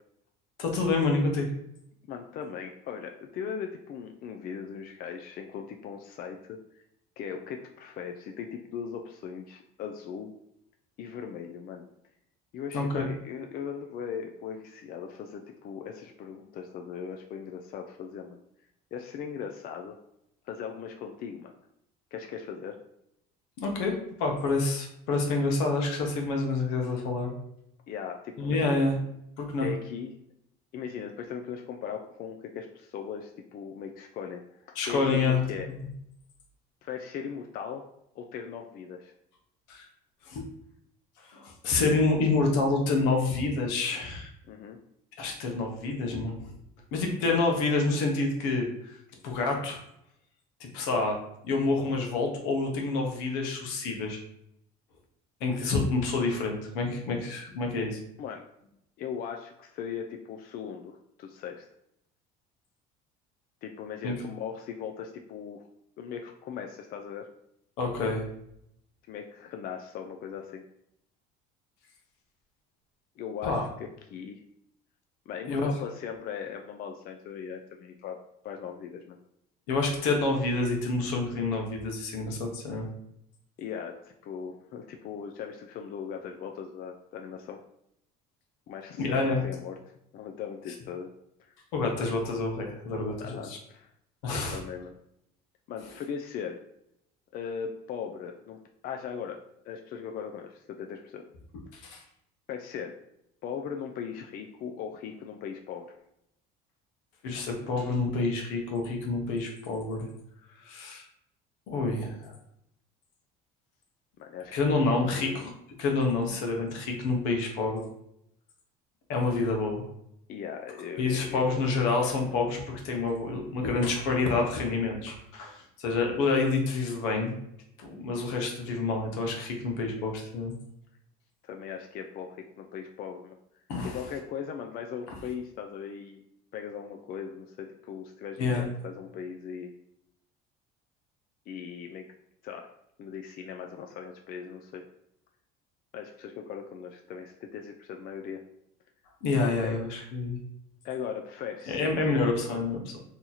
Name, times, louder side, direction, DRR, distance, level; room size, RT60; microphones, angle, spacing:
voice 1, 0.6-1.5 12.7-13.1 23.6-27.3 28.4-29.0 29.4-29.7 34.8-35.4 39.7-39.9 40.2-40.4 41.3-44.3 45.2-46.5 46.9-48.9 49.2-49.8 50.6-51.2 51.4-54.2 55.4-58.0 64.0-64.1 67.8-68.2 73.4-73.6 75.5-75.7 79.7-82.9 89.0-89.4 91.7-93.6 94.2-94.6 101.7-102.0 107.2-110.1 110.6-111.0 111.7-112.3 114.5-115.5 115.8-117.8 119.1-119.8 121.0-127.3 127.8-130.5 133.7-134.0 138.4-138.6 149.2-150.4 151.7-153.0, left 3 dB, 85° left, 1 dB, 0.9 m, -28 dB
voice 2, 2.1-6.6 7.2-10.3 11.0-11.9 12.5-18.4 18.9-20.0 20.5-21.5 22.1-22.8 27.9-28.8 29.6-30.1 30.7-35.7 36.8-37.8 38.2-39.1 44.5-44.8 58.2-58.5 59.0-61.7 63.6-65.6 66.0-67.3 69.1-70.6 73.2-74.4 75.3-78.2 78.4-79.2 83.6-83.9 84.2-87.6 88.7-89.8 90.1-91.1 91.4-91.5 93.2-93.9 94.5-94.9 95.7-96.6 97.3-99.4 99.7-101.3 102.5-103.0 103.4-106.0 114.2-115.4 120.3-121.4 123.6-123.7 131.4-133.4 133.8-136.2 136.5-139.7 141.5-142.1 142.4-142.7 143.0-144.8 145.9-148.4 149.4-149.8 150.8-152.4, left 7 dB, 50° left, 3 dB, 0.4 m, -39 dB
2.8 x 2.3 x 4.1 m, 0.76 s
supercardioid pair, 95°, 19 cm